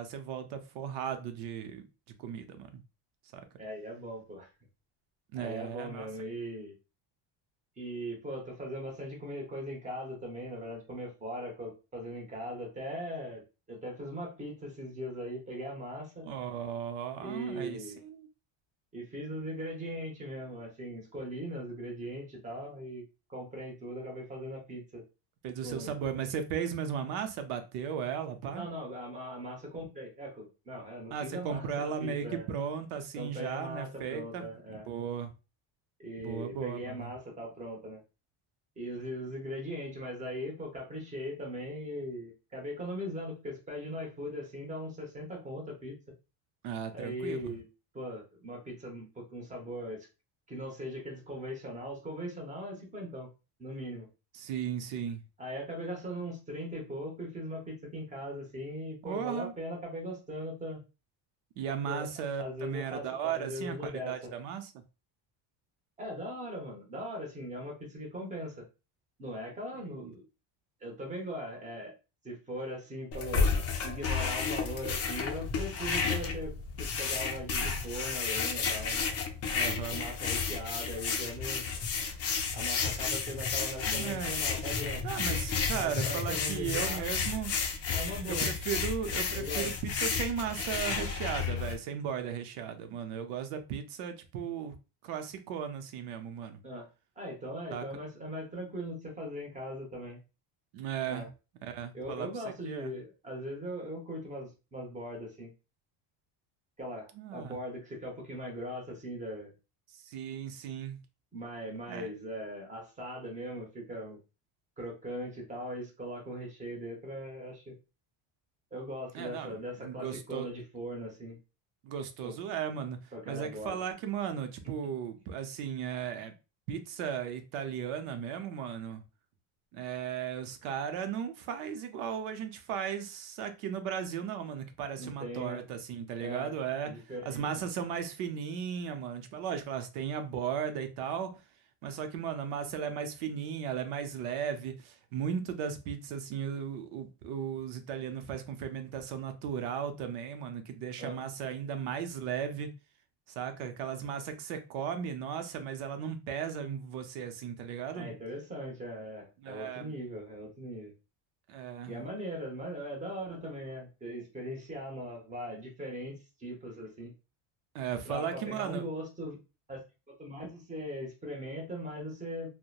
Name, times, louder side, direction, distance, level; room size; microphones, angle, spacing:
voice 1, 0.0-1.8 2.2-2.8 3.3-3.4 5.3-6.1 16.3-18.3 25.4-28.7 31.1-35.3 36.2-37.1 46.6-47.5 54.3-55.2 59.0-59.5 61.6-64.7 70.0-70.1 79.5-80.0 83.9-84.3 85.0-87.6 88.3-94.8 95.0-96.6 97.7-97.8 100.7-101.3 101.6-102.9 107.1-107.6 110.0-111.0 111.9-112.1 119.1-120.5 121.8-123.0 123.3-126.3 126.7-129.0 129.7-136.9 137.2-141.3 141.8-152.7 153.3-158.1 159.4-159.9 161.5-162.0 167.7-168.8, right 8 dB, 85° right, 0.6 m, -36 dB
voice 2, 3.6-4.5 5.3-6.7 7.8-13.4 13.7-16.3 17.2-18.0 18.9-23.0 23.3-25.0 25.6-26.0 28.5-32.5 33.2-34.9 36.0-38.0 38.8-45.9 46.9-47.7 47.9-50.1 50.5-53.3 53.6-54.1 55.4-60.8 61.9-62.1 62.4-64.3 66.0-68.6 69.2-70.2 70.8-71.9 72.2-73.5 73.8-79.0 79.9-81.7 82.5-85.0 85.8-87.0 87.9-88.5 89.3-89.7 96.6-96.9 97.2-100.2 101.1-101.3 101.9-105.5 106.8-109.5 111.3-114.2 114.8-117.8 118.7-121.4 122.2-122.3 123.1-123.8 135.0-135.6 136.2-136.5 136.8-137.6 151.0-151.2 157.9-160.9 161.8-167.1 168.0-169.4 169.7-169.8 170.1-172.5, equal, 15° right, 0.8 m, -40 dB
sound 1, 73.1-91.7, left 5 dB, 35° left, 0.4 m, -32 dB
2.8 x 2.1 x 2.2 m
cardioid pair, 125°, 49 cm